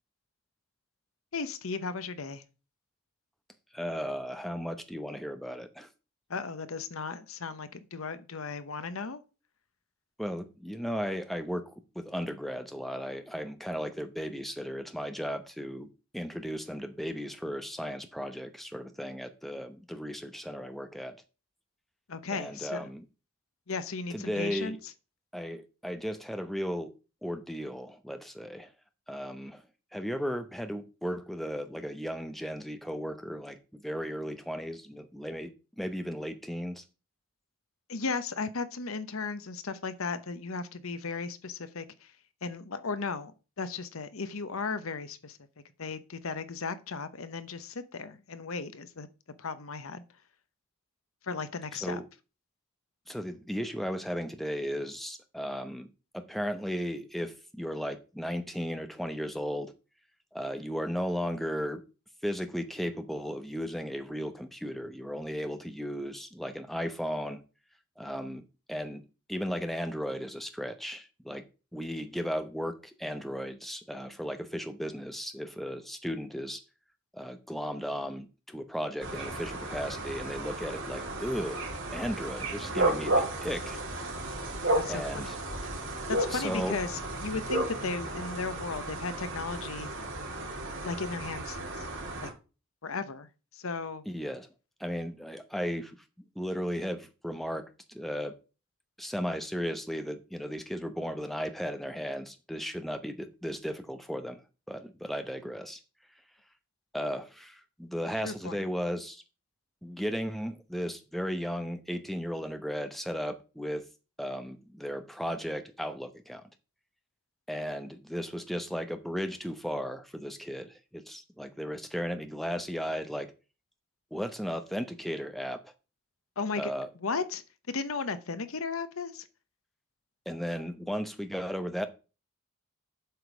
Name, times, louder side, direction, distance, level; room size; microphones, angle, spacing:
voice 1, 1.3-2.4 6.3-9.2 22.1-22.9 23.7-24.8 37.9-42.1 42.4-45.4 45.8-49.1 49.4-50.0 51.2-52.0 84.7-85.3 86.1-89.9 90.8-91.9 92.2-92.3 92.8-94.0 108.2-108.6 126.4-126.7 127.0-129.3, left 4 dB, 80° left, 0.9 m, -35 dB
voice 2, 3.7-5.9 10.2-15.9 16.1-21.2 22.3-23.0 24.1-24.8 25.3-26.9 27.2-28.7 29.1-29.6 29.9-36.8 51.8-52.1 53.1-55.9 56.1-59.7 60.3-61.8 62.2-67.4 68.0-68.4 68.7-69.0 69.3-71.5 71.7-76.6 77.1-83.8 84.9-85.4 86.3-86.8 94.1-94.5 94.8-96.0 96.4-98.4 99.0-104.4 104.7-105.8 106.9-109.2 109.8-113.9 114.2-116.4 117.5-123.3 124.1-125.7 126.6-126.9 130.3-131.9, equal, ahead, 0.8 m, -35 dB
sound 1, 79.0-92.3, right 1 dB, 65° right, 2.9 m, -33 dB
7.8 x 5.2 x 6.1 m
head